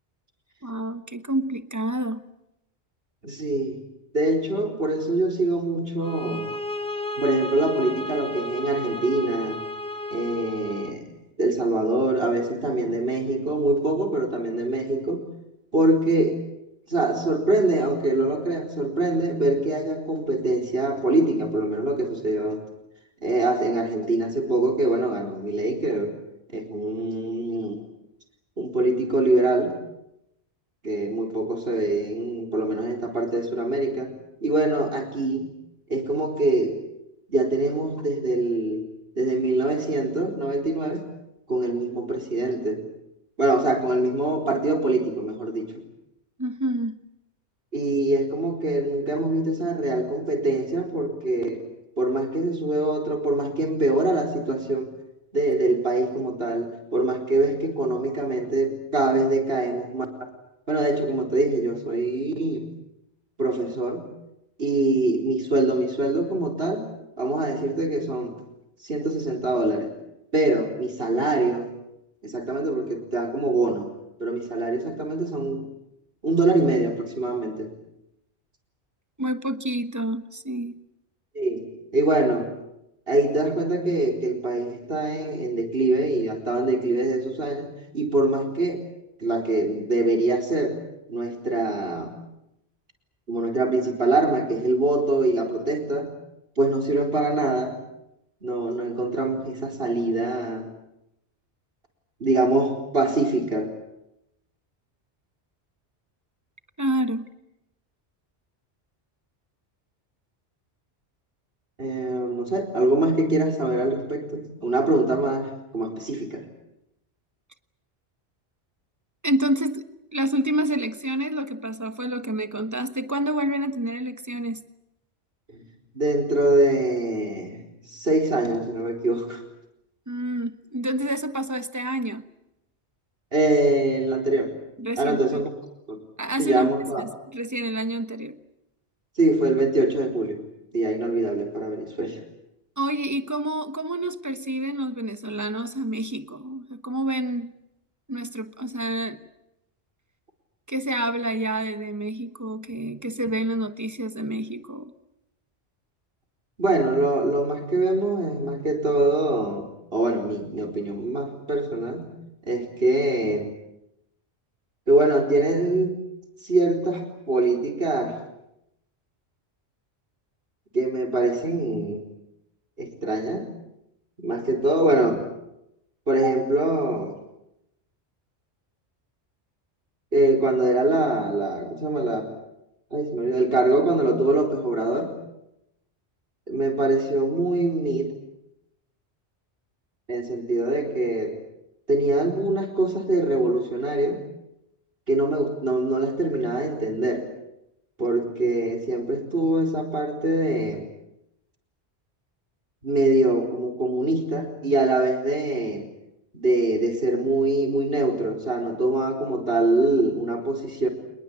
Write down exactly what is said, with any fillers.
Wow, qué complicado. Sí, de hecho, por eso yo sigo mucho, por ejemplo, la política, lo que es en Argentina, eh, de El Salvador, a veces también de México, muy poco, pero también de México, porque, o sea, sorprende, aunque no lo crean, sorprende ver que haya competencia política, por lo menos lo que sucedió eh, hace- en Argentina hace poco, que bueno, ganó Milei, que es un, un político liberal que muy poco se ven, por lo menos en esta parte de Sudamérica. Y bueno, aquí es como que ya tenemos desde el, desde mil novecientos noventa y nueve con el mismo presidente. Bueno, o sea, con el mismo partido político, mejor dicho. Ujú. Y es como que nunca hemos visto esa real competencia porque por más que se sube otro, por más que empeora la situación de- del país como tal, por más que ves que económicamente cada vez decaemos más. Bueno, de hecho, como te dije, yo soy profesor y mi sueldo, mi sueldo como tal, vamos a decirte que son ciento sesenta dólares, pero mi salario, exactamente porque te dan como bono, pero mi salario exactamente son un dólar y medio aproximadamente. Muy poquito, sí. Sí. Y bueno, ahí te das cuenta que, que el país está en, en declive y ha estado en declive desde esos años, y por más que la que debería ser nuestra como nuestra principal arma, que es el voto y la protesta, pues no sirven para nada, no, no encontramos esa salida, digamos, pacífica. Claro. Eh, no sé, algo más que quieras saber al respecto. Una pregunta más como específica. Entonces, las últimas elecciones, lo que pasó fue lo que me contaste. ¿Cuándo vuelven a tener elecciones? Dentro de seis años, si no me equivoco. Mm, entonces eso pasó este año, Eh, el anterior. Ah, no, entonces son recientemente. como... Sí, Hace ya unos vamos meses, a... recién el año anterior. Sí, fue el veintiocho de julio. Día inolvidable para Venezuela. Oye, ¿y cómo, cómo nos perciben los venezolanos a México? O sea, ¿cómo ven nuestro, o sea, qué se habla ya de, de México? ¿Qué, qué se ve en las noticias de México? Bueno, lo, lo más que vemos es más que todo, o bueno, mi, mi opinión más personal, es que, que, bueno, tienen ciertas políticas que me parecen extrañas, más que todo, bueno, por ejemplo, eh, cuando era la, la, ¿cómo se llama? La, ay, se me olvidó, el cargo cuando lo tuvo López Obrador, me pareció muy mid, en el sentido de que tenía algunas cosas de revolucionario que no me gust- no, no las terminaba de entender, porque siempre estuvo esa parte de medio como comunista y a la vez de, de, de ser muy, muy neutro, o sea, no tomaba como tal una posición.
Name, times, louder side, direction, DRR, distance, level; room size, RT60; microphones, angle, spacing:
voice 1, 0.6-2.2 46.4-46.9 79.2-80.8 106.8-107.3 119.2-119.9 120.1-124.6 130.1-132.2 134.8-135.4 136.2-136.7 137.0-138.4 142.8-147.5 148.1-149.2 150.7-154.9, right 1 dB, 15° right, 11 dB, 1.2 m, -28 dB
voice 2, 3.2-3.8 4.1-6.5 7.2-9.6 10.1-11.1 11.4-15.2 15.7-16.4 16.9-22.6 23.2-26.1 26.5-27.8 28.6-29.7 30.8-34.1 34.4-35.5 35.9-36.8 37.3-38.9 39.2-41.0 41.5-42.9 43.4-45.8 47.7-51.6 52.0-54.9 55.3-60.1 60.7-62.7 63.4-64.0 64.6-66.8 67.2-68.4 68.8-69.9 70.3-71.7 72.2-73.9 74.2-75.7 76.2-77.7 81.3-81.7 81.9-82.5 83.1-88.8 89.2-90.8 91.1-92.1 93.3-96.1 96.6-97.8 98.4-100.7 102.2-103.7 111.8-116.5 125.5-125.6 125.9-129.4 133.3-134.5 135.0-135.5 135.9-136.0 136.4-137.0 139.2-140.4 140.7-142.2 156.6-162.0 162.4-163.5 164.9-166.0 166.4-168.2 170.7-172.1 172.8-173.5 174.2-175.2 176.1-177.1 180.1-182.3 182.9-185.1 186.5-188.1 190.1-191.3 191.9-194.2 195.1-197.2 198.0-200.9 202.8-205.8 206.3-210.9, right 2 dB, 60° right, 3 dB, 4.6 m, -24 dB
sound 1, 6.0-11.0, left 1 dB, 5° left, 1.7 m, -33 dB
26.5 x 21.5 x 8.8 m, 0.84 s
omnidirectional pair, 1.1 m